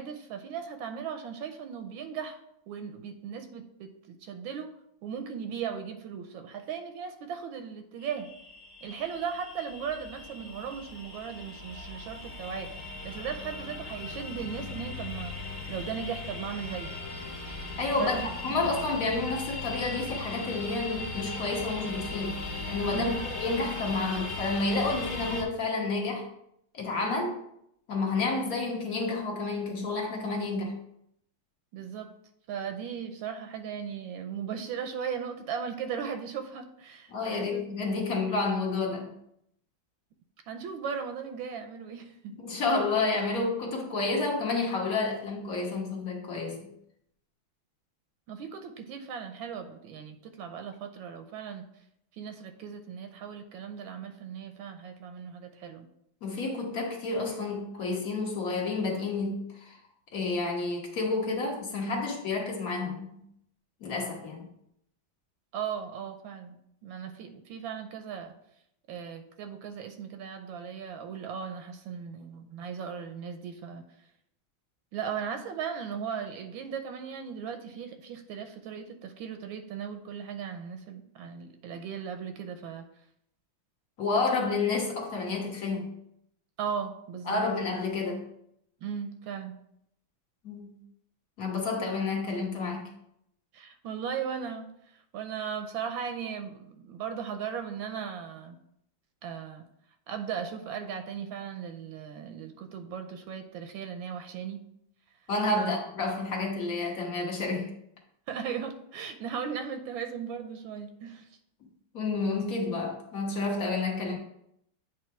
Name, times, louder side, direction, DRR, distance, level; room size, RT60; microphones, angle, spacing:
voice 1, 0.0-2.4 2.7-4.7 5.0-8.3 8.8-16.9 18.0-18.9 22.9-23.2 31.7-32.1 32.5-37.6 38.0-38.3 40.5-42.3 48.3-51.7 52.1-55.9 65.5-68.3 68.9-73.9 74.9-82.8 86.6-87.4 88.8-89.6 93.5-94.7 95.1-98.6 99.2-99.6 100.1-104.6 105.6-105.7 108.3-111.3, right 7 dB, 80° right, 7 dB, 1.4 m, -37 dB
sound 1, 8.0-25.4, left 3 dB, 35° left, 1.1 m, -38 dB
voice 2, 17.8-22.4 22.7-26.3 26.7-27.3 27.9-30.8 37.1-39.1 42.3-46.7 56.2-59.8 60.1-63.2 63.8-64.5 84.0-85.9 87.3-88.2 90.4-90.8 91.4-92.9 105.3-107.7 111.9-114.2, left 3 dB, 50° left, 0 dB, 1.6 m, -30 dB
8.1 x 3.3 x 4.6 m, 0.75 s
omnidirectional pair, 2.2 m